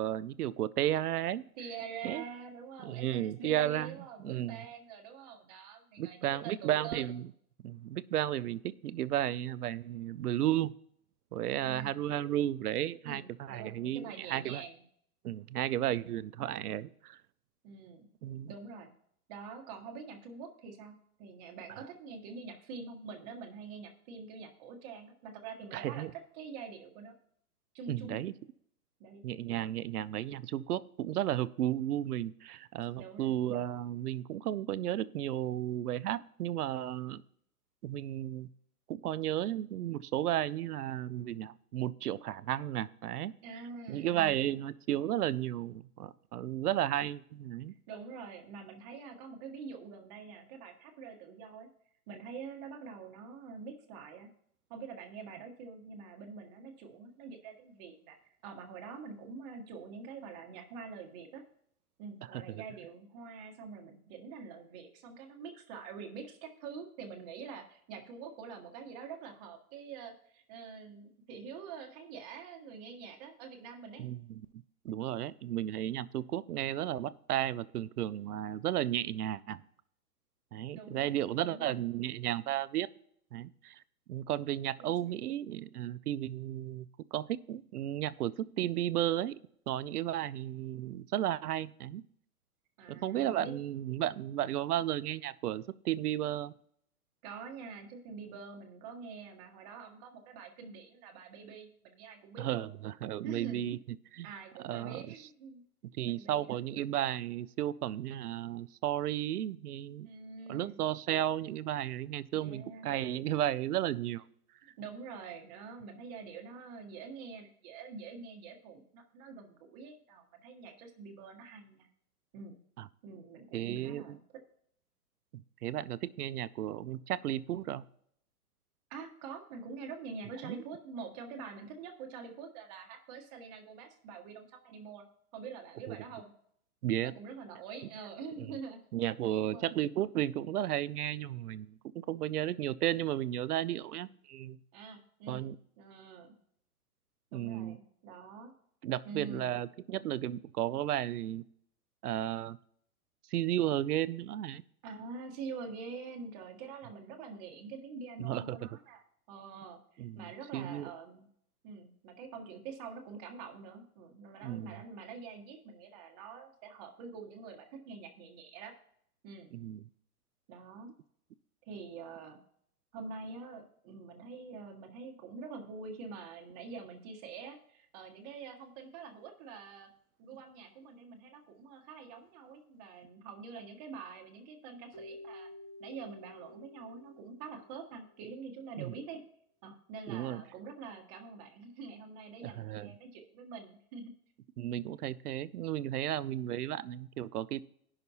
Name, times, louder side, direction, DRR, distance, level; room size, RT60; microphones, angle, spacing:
voice 1, 0.0-1.4 2.0-2.2 2.8-4.0 4.2-4.6 6.0-7.3 7.6-10.8 11.3-14.6 15.2-17.2 18.2-18.5 25.7-26.1 27.9-28.3 29.2-37.2 37.8-38.5 38.9-43.3 43.9-47.7 62.3-62.4 74.0-74.2 74.8-79.6 80.5-82.9 83.3-83.8 84.1-89.3 89.7-92.0 92.9-96.5 102.4-103.8 104.1-104.3 104.6-105.0 106.0-110.1 110.5-114.2 123.5-124.2 125.3-127.8 130.4-130.6 135.9-136.0 136.8-137.1 138.9-144.6 145.3-145.6 147.3-147.8 148.8-151.4 152.0-152.6 153.3-154.6 158.2-158.6 160.0-160.2 160.5-160.9 164.4-164.7 169.5-169.8 188.8-188.9 190.1-190.4 192.4-192.9 194.6-197.6, right 12 dB, 80° right, 16 dB, 0.6 m, -33 dB
voice 2, 1.6-7.1 11.6-11.9 13.0-14.8 15.9-16.1 17.6-18.1 18.5-18.9 19.3-27.1 27.7-28.2 29.0-29.2 33.0-33.4 43.4-44.6 47.9-51.7 52.1-54.3 54.7-61.4 62.0-74.1 80.7-81.9 84.8-85.1 90.2-90.3 92.8-93.6 97.2-102.7 103.2-103.8 104.2-105.6 106.0-106.6 110.0-110.8 112.3-112.9 114.8-121.9 122.3-122.6 123.0-124.2 128.9-135.1 135.3-136.3 137.0-138.8 139.2-139.7 144.7-145.5 145.8-146.3 147.3-148.5 149.0-149.6 154.8-161.3 161.6-168.7 169.2-169.5 170.5-170.9 171.6-172.4 172.9-179.9 180.2-185.5 185.8-189.2 189.6-194.1, right 5 dB, 25° right, 3 dB, 1.1 m, -46 dB
Keyboard (musical), 184.9-188.2, left 2 dB, 30° left, 0.8 m, -51 dB
16.5 x 5.8 x 2.8 m, 0.69 s
hypercardioid pair, 155°, 45 cm